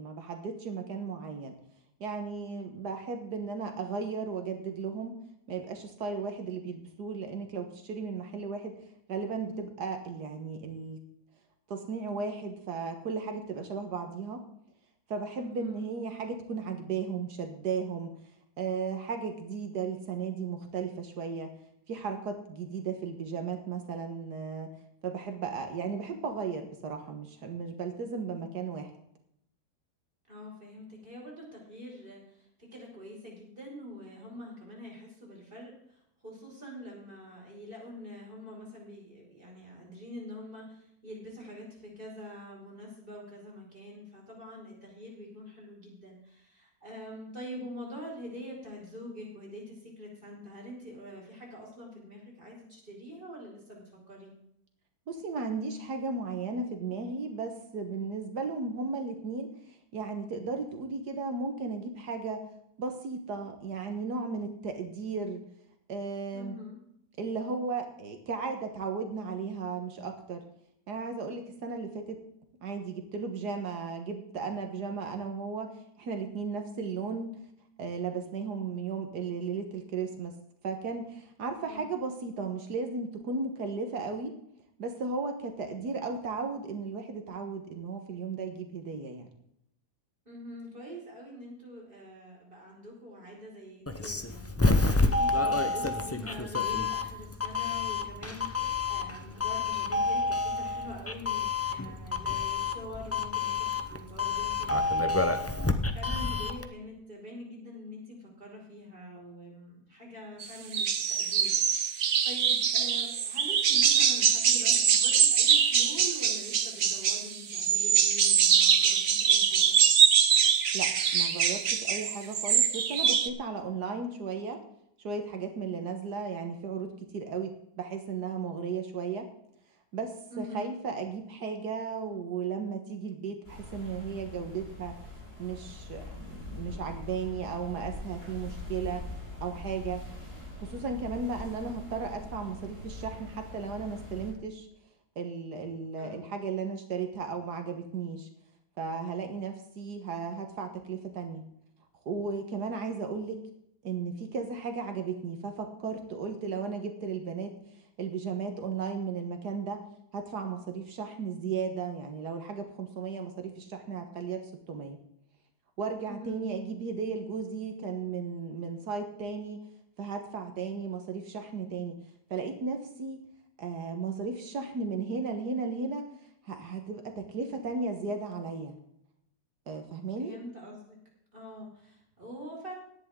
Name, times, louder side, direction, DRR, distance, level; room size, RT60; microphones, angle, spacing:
voice 1, 0.0-1.6 2.0-5.2 5.5-8.8 9.1-11.0 11.7-14.4 15.1-18.2 18.6-21.5 21.9-24.7 25.0-28.9 55.1-62.4 62.8-65.4 65.9-66.6 67.2-70.5 70.9-72.2 72.6-77.4 77.8-80.4 80.6-84.3 84.8-89.3 120.7-124.6 125.0-127.5 127.8-129.3 129.9-135.0 135.4-139.1 139.4-140.0 140.6-144.7 145.2-148.3 148.8-151.5 152.0-153.4 153.8-159.9 160.1-165.0 165.8-169.6 170.0-172.0 172.3-173.2 173.6-176.1 176.4-178.8 179.7-180.4, right 5 dB, 85° right, 6 dB, 1.9 m, -35 dB
voice 2, 15.4-15.8 30.3-54.3 66.3-66.8 81.6-81.9 90.3-105.7 105.9-119.8 130.3-130.7 146.0-146.3 166.0-166.4 180.2-181.0 181.3-182.7, equal, 30° right, -3 dB, 5.6 m, -45 dB
Doorbell, 93.9-106.7, left 3 dB, 15° left, 0.5 m, -29 dB
sound 1, 110.4-110.5 110.7-123.3, right 8 dB, 55° right, 1.1 m, -24 dB
sound 2, 133.4-144.3, left 2 dB, 75° left, 6.1 m, -43 dB
17.0 x 11.0 x 3.8 m, 0.74 s
omnidirectional pair, 1.7 m